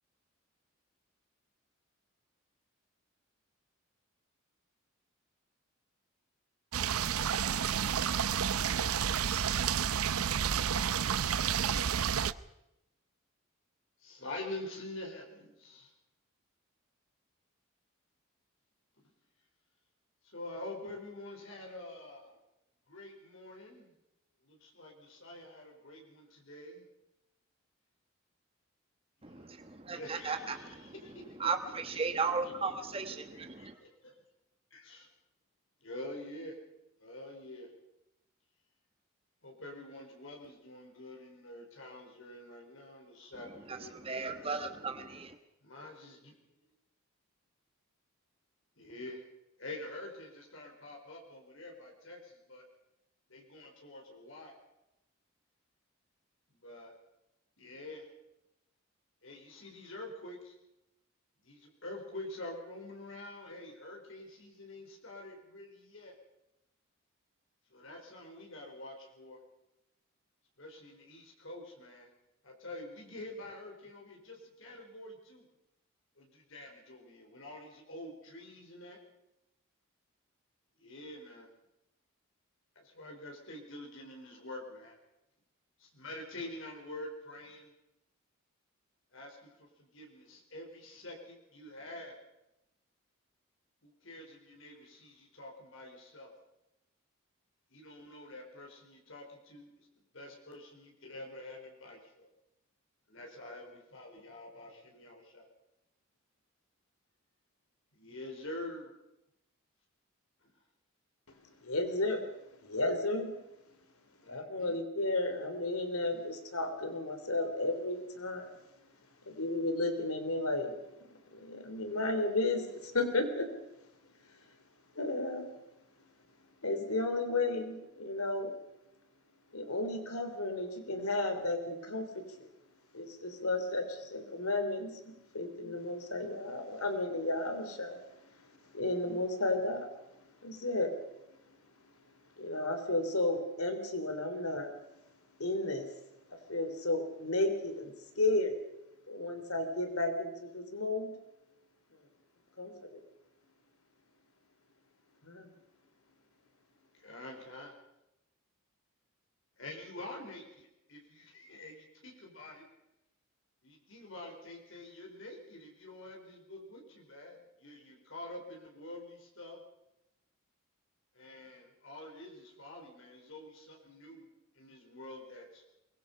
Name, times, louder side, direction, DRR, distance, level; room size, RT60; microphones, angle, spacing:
sound 1, 6.7-12.3, right 8 dB, 90° right, 0.6 m, -30 dB
voice 1, 14.0-15.9 19.0-19.1 20.2-22.4 22.9-23.9 24.4-26.8 29.2-29.5 29.8-31.4 32.4-32.8 33.3-34.1 34.7-35.1 35.8-36.6 37.0-37.7 39.4-43.9 45.6-46.4 48.8-49.2 49.6-52.7 53.3-54.5 56.5-56.9 57.6-58.1 59.2-60.6 61.4-66.2 67.7-69.4 70.6-72.1 72.4-75.5 76.2-79.0 80.8-81.5 82.7-85.0 85.8-87.7 89.1-92.2 93.8-96.3 97.7-99.9 100.1-102.3 103.1-105.5 107.9-108.9 110.4-110.5 114.2-114.8 156.9-157.7 159.6-162.7 163.6-169.6 171.1-174.3 174.5-175.6, left 1 dB, 65° left, 0 dB, 4.7 m, -47 dB
voice 2, 29.2-30.9 31.4-33.7 43.7-45.4, right 4 dB, 25° right, 6 dB, 1.3 m, -36 dB
voice 3, 111.6-112.3 112.6-113.3 114.3-118.6 119.3-123.5 125.0-125.5 126.6-128.5 129.5-132.5 132.9-138.0 138.7-139.9 140.4-140.9 142.4-144.7 145.4-145.9 146.5-148.6 149.1-151.1 152.6-153.0 155.2-155.5, left 2 dB, 90° left, 7 dB, 3.4 m, -33 dB
23.0 x 22.0 x 5.6 m, 0.89 s
head